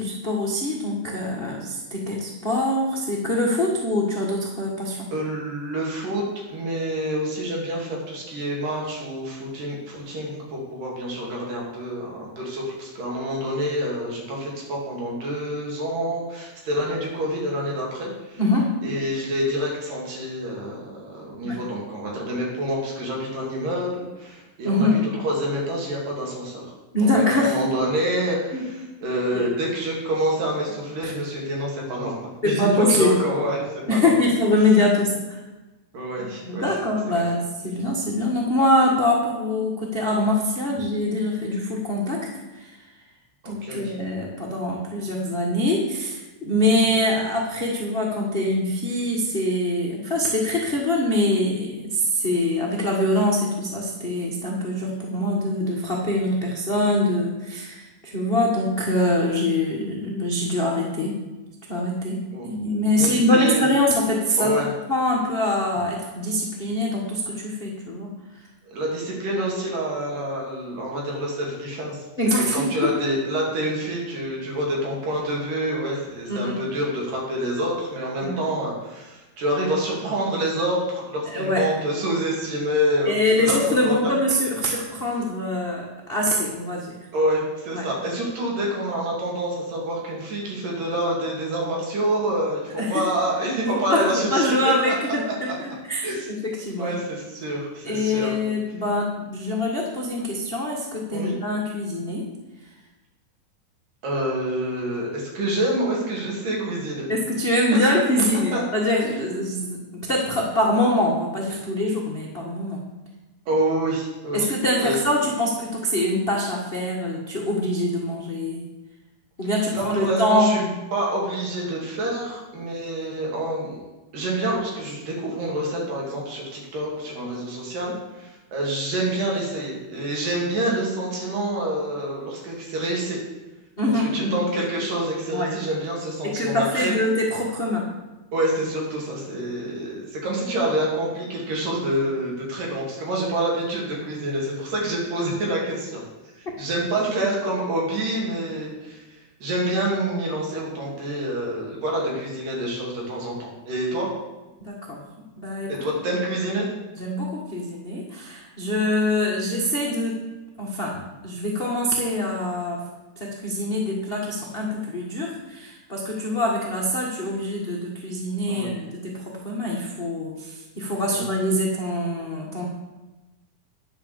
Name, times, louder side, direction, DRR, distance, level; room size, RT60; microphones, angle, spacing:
voice 1, 0.0-5.0 18.4-18.7 21.4-21.6 24.6-25.0 26.9-27.6 28.5-28.6 29.3-29.5 31.0-31.1 32.4-33.2 33.9-35.4 36.2-42.2 42.5-42.8 43.4-61.1 61.7-62.2 62.4-68.1 72.2-72.9 76.3-76.5 78.2-78.4 81.2-81.6 83.0-87.0 87.7-87.8 92.8-93.0 93.7-95.2 95.6-96.1 96.6-96.9 97.8-102.3 107.1-112.8 114.3-118.6 119.4-120.7 127.8-127.9 133.8-134.4 135.3-135.5 136.3-137.8 154.6-155.0 155.4-155.7 157.0-160.2 160.6-161.0 161.2-162.8 163.2-169.1 169.4-172.6, left 1 dB, 55° left, -2 dB, 0.6 m, -24 dB
voice 2, 5.1-18.4 18.8-24.9 25.1-26.7 27.0-33.6 33.9-34.1 35.9-36.9 37.2-37.3 43.4-44.0 62.3-62.5 62.9-63.7 64.4-64.7 68.6-72.1 72.3-84.1 85.1-85.2 87.1-94.9 95.2-95.5 96.0-96.3 96.8-98.3 101.1-101.3 104.0-107.1 107.7-108.0 108.5-108.6 109.0-109.2 113.5-114.5 114.8-115.0 119.7-120.6 120.9-123.8 124.1-133.2 134.1-136.9 138.3-146.0 146.4-149.0 149.4-154.1 155.7-156.7 168.5-168.7 171.1-171.2, right 1 dB, 75° right, -2 dB, 4.3 m, -27 dB
10.0 x 7.2 x 7.0 m, 1.1 s
omnidirectional pair, 3.9 m